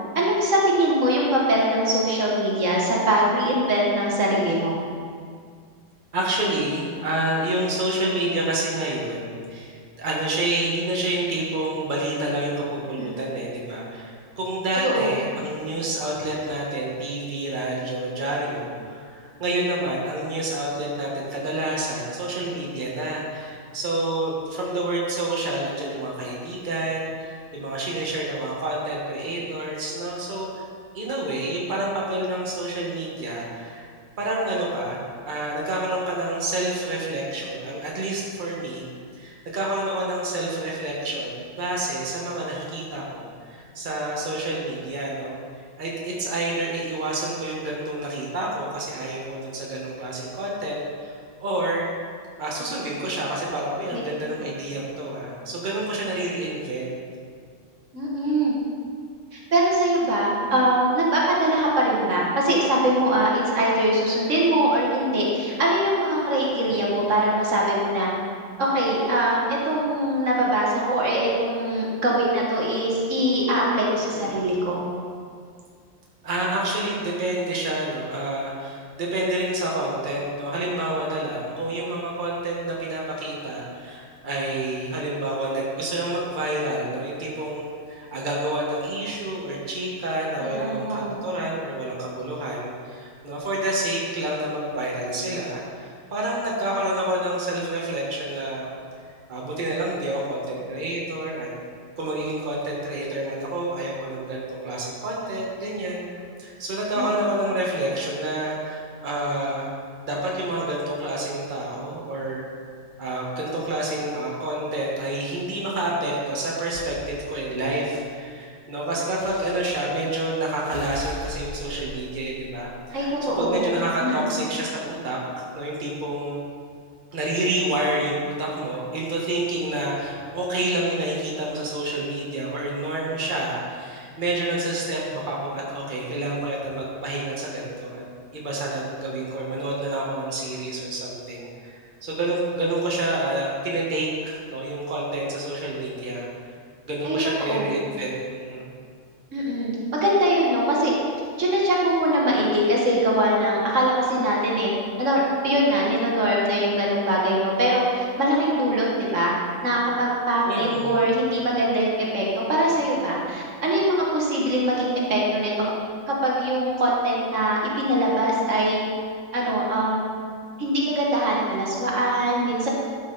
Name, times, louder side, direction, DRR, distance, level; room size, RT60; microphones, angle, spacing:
voice 1, 0.1-4.7 13.0-13.1 14.8-15.2 53.9-54.0 57.9-58.5 59.3-68.1 68.6-74.8 90.4-91.2 107.0-107.2 122.9-123.7 124.0-124.3 147.0-147.7 149.3-150.9 151.4-154.7 155.0-159.3 159.6-165.7 166.1-168.8 169.3-170.0 170.6-172.7, right 1 dB, 70° right, -4 dB, 1.8 m, -22 dB
voice 2, 6.1-30.6 30.9-33.9 34.2-38.8 39.1-45.4 45.8-51.1 51.4-51.9 52.4-57.0 74.0-74.6 76.2-98.7 99.3-101.5 102.0-106.0 106.4-109.7 110.1-112.4 113.0-126.4 127.1-138.0 138.3-146.3 146.9-148.7 160.5-161.0, right 1 dB, 40° right, -4 dB, 1.5 m, -28 dB
sound 1, 116.7-117.0 119.2-119.9 120.6-123.3, left 1 dB, 75° left, 1.6 m, -39 dB
11.5 x 6.2 x 3.9 m, 2.1 s
omnidirectional pair, 1.3 m